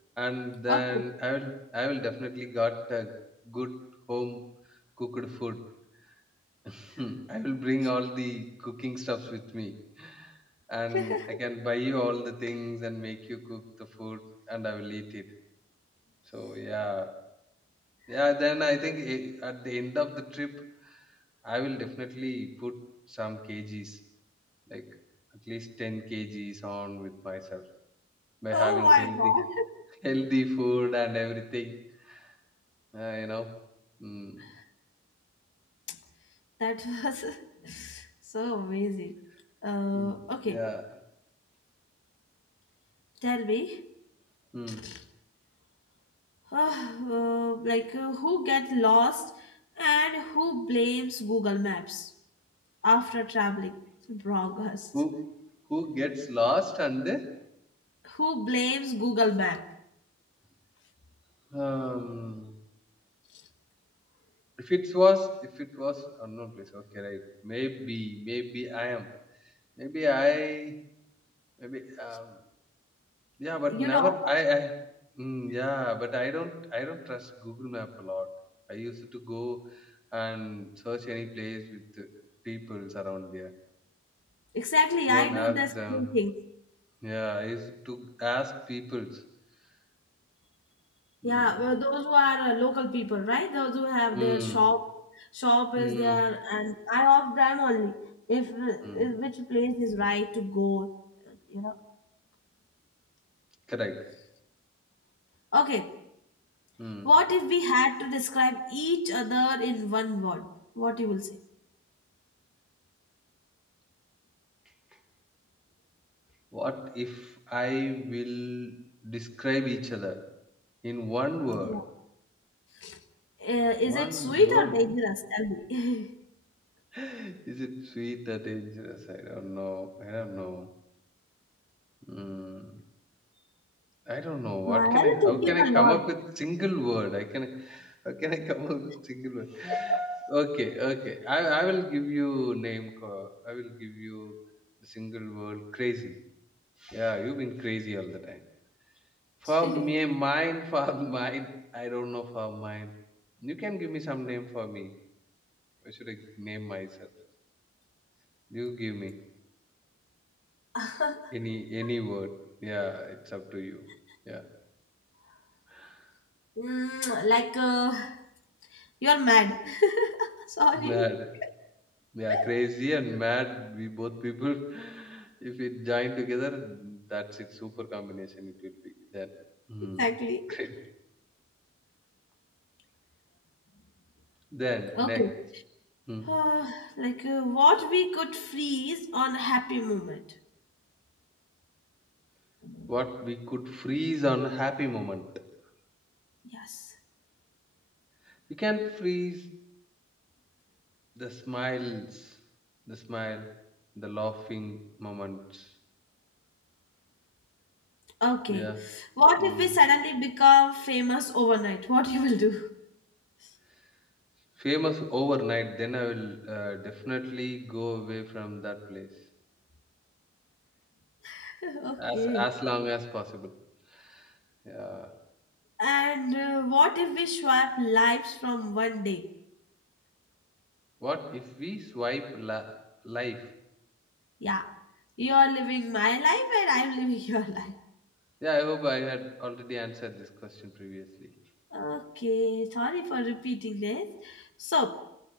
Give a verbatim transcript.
and then Okay. i will i will definitely got a good home cooked food. I will bring all the cooking stuffs with me, and I can buy you all the things and make you cook the food, and I will eat it. So yeah, yeah. Then I think i- at the end of the trip, I will definitely put some kgs, like at least ten kgs on with myself by Oh having my healthy, god. healthy food and everything. Uh, you know, mm, That was so amazing. Uh, mm, okay, yeah. tell me. Mm. Uh, like uh, who get lost and who blames Google Maps after traveling? August. Who who gets lost and then Who blames Google Map? um, if it was if it was unknown place, okay, right? Maybe maybe I am maybe I maybe um yeah, but You never know, I I mm, yeah, but I don't I don't trust Google Map a lot. I used to go and search any place with the peoples around there. exactly. Go I and do the ask same them. thing. Yeah, I used to ask peoples. Yeah, well, Mm. those who are uh, local people, right? Those who have their shop, Mm. shop is there, Mm. and I ask them only if, if Mm. which place is right to go. You know. Correct. Okay. What Mm. if we had to describe each other in one word? What you will say? What if I will describe each other in one word? Yeah. Uh, is it One sweet or word. dangerous? Tell me. Is it sweet or dangerous? I don't know. I don't know. Mm. I don't know. Why What can are I? you How can thinking I a come up lot? with single word? I can. How can I come up with single word? Okay. Okay. I I will give you name. co- I will give you the single word. Crazy. Yeah, you've been crazy all the time. For me, mine, for mine, I don't know for mine. You can give me some name for me. Why should I name myself? You give me any any word. Yeah, it's up to you. Yeah. Mm, like uh, you're mad. Sorry. Mad. Yeah, crazy and mad. We both people, if it join together, that's it. Super combination. It will be then. Hmm. Exactly. Great. Then Okay. next. Hmm. Uh, like uh, what we could freeze on a happy moment. What we could freeze on happy moment. Yes. We can freeze the smiles, the smile, the laughing moments. Okay. Yeah. What if we Mm. suddenly become famous overnight? What you will do? Famous overnight, then I will uh, definitely go away from that place as Okay. as long as possible. Yeah. And uh, what if we swap lives from one day? What if we swipe la- life? Yeah. You are living my life and I'm living your life. Yeah, I hope I had already answered this question previously. Okay. Sorry for repeating this. So,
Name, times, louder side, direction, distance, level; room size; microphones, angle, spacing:
voice 1, 0.2-3.2 3.5-3.8 4.1-4.4 5.0-5.6 6.6-10.4 10.7-15.2 16.3-17.2 18.1-21.0 21.4-22.8 23.1-24.0 24.7-24.9 25.5-27.7 28.4-29.3 30.0-32.3 32.9-33.5 34.0-34.5 39.9-40.9 44.5-44.9 54.9-55.3 55.7-57.3 61.5-62.5 64.6-69.1 69.8-70.8 71.6-72.4 73.4-74.8 75.2-78.3 78.7-82.1 82.4-83.6 85.1-86.0 87.0-89.2 91.2-91.6 94.1-94.6 95.8-96.2 98.8-99.1 103.7-104.2 106.8-107.1 116.5-120.3 120.8-121.9 123.8-124.7 126.9-130.7 132.1-132.8 134.1-144.3 144.8-146.1 146.8-148.4 149.4-152.9 153.4-154.9 155.8-157.1 158.5-159.3 161.3-163.9 164.3-164.5 165.7-166.0 170.8-171.3 172.1-179.3 179.7-180.1 180.5-180.7 184.5-185.3 186.1-186.3 192.9-195.5 198.5-199.6 201.2-202.4 202.8-203.5 204.0-205.7 208.5-208.8 209.4-209.6 214.6-219.2 222.0-223.5 223.9-224.3 224.6-225.1 231.0-233.5 238.4-241.3, left 1 dB, 5° right, 2.8 m, -32 dB
voice 2, 0.7-1.0 10.9-11.3 28.5-29.7 36.6-38.1 38.3-39.1 39.6-40.6 43.2-43.8 44.7-45.0 46.5-49.3 49.8-52.1 52.8-53.8 54.1-54.9 58.0-59.6 73.7-74.2 84.5-86.3 91.2-94.8 95.3-98.0 98.3-100.9 101.3-101.7 105.5-105.9 107.0-110.5 110.8-111.3 121.6-121.8 122.8-123.0 123.4-126.1 134.7-136.0 139.7-140.0 149.6-149.8 160.7-161.2 166.6-168.2 169.0-171.1 171.4-171.5 172.3-172.5 179.8-180.4 185.0-185.3 186.2-190.2 192.6-192.9 196.5-196.8 208.2-212.7 221.2-222.5 225.8-229.3 234.4-234.7 235.2-237.7 241.7-245.0, left 3 dB, 75° left, 1.5 m, -26 dB
26.5 x 20.0 x 8.8 m
head